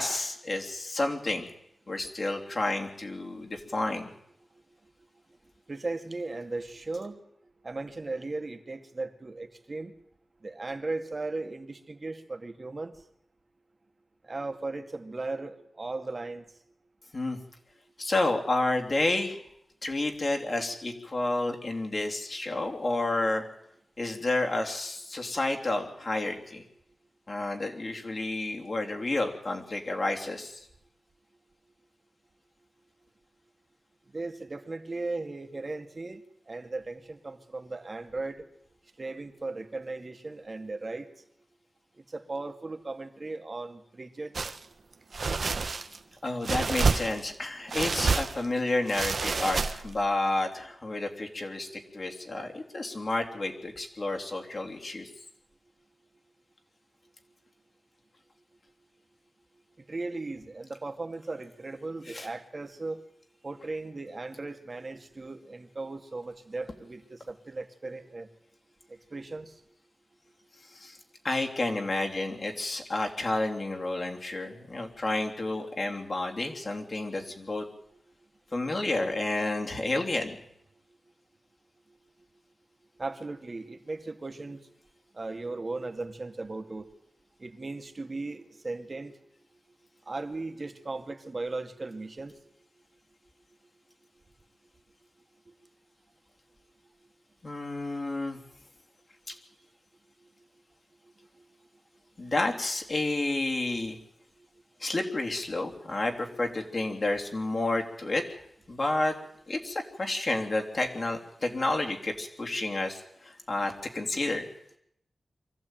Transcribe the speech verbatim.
Is something we're still trying to define. Precisely, and the show I mentioned earlier, it takes that to extreme. The androids are indistinguished for the humans, uh, for it's a blur all the lines. Hmm. So, are they treated as equal in this show, or is there a societal hierarchy uh, that usually where the real conflict arises? There's definitely a hierarchy, and the tension comes from the android striving for recognition and rights. It's a powerful commentary on prejudice. Oh, that makes sense. It's a familiar narrative arc, but with a futuristic twist. Uh, it's a smart way to explore social issues. It really is, and the performances are incredible. The actors uh, portraying the androids manage to uncover so much depth with the subtle exper- uh, expressions. I can imagine it's a challenging role, I'm sure. You know, trying to embody something that's both familiar and alien. Absolutely, it makes you question uh, your own assumptions about what it means to be sentient. Are we just complex biological missions? Hmm, that's a slippery slope. I prefer to think there's more to it, but it's a question that techno- technology keeps pushing us uh, to consider.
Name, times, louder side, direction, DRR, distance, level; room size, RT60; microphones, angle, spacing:
voice 1, 0.0-1.5 1.9-4.1 17.1-17.4 18.0-19.4 19.8-23.4 24.0-26.6 27.3-30.7 45.5-45.7 46.2-55.1 62.1-62.3 70.6-71.0 71.2-77.7 78.5-80.4 97.4-98.4 99.3-99.4 102.2-104.0 104.8-108.2 108.7-109.1 109.5-114.5, left 2 dB, 40° left, 2 dB, 3.3 m, -30 dB
voice 2, 5.7-7.2 7.6-9.9 10.4-12.9 14.3-16.4 34.1-36.2 36.5-38.4 39.0-41.1 42.1-44.3 59.9-63.0 63.4-68.3 69.1-69.5 83.0-84.6 85.1-86.9 87.4-89.1 90.1-92.3, right 3 dB, 40° right, 7 dB, 2.1 m, -37 dB
sound 1, 44.3-44.6 45.1-46.0 46.4-47.3 47.7-48.4 48.9-50.0, right 4 dB, 60° right, 1.1 m, -28 dB
24.0 x 15.0 x 9.1 m, 0.76 s
wide cardioid pair, 100°, 0 cm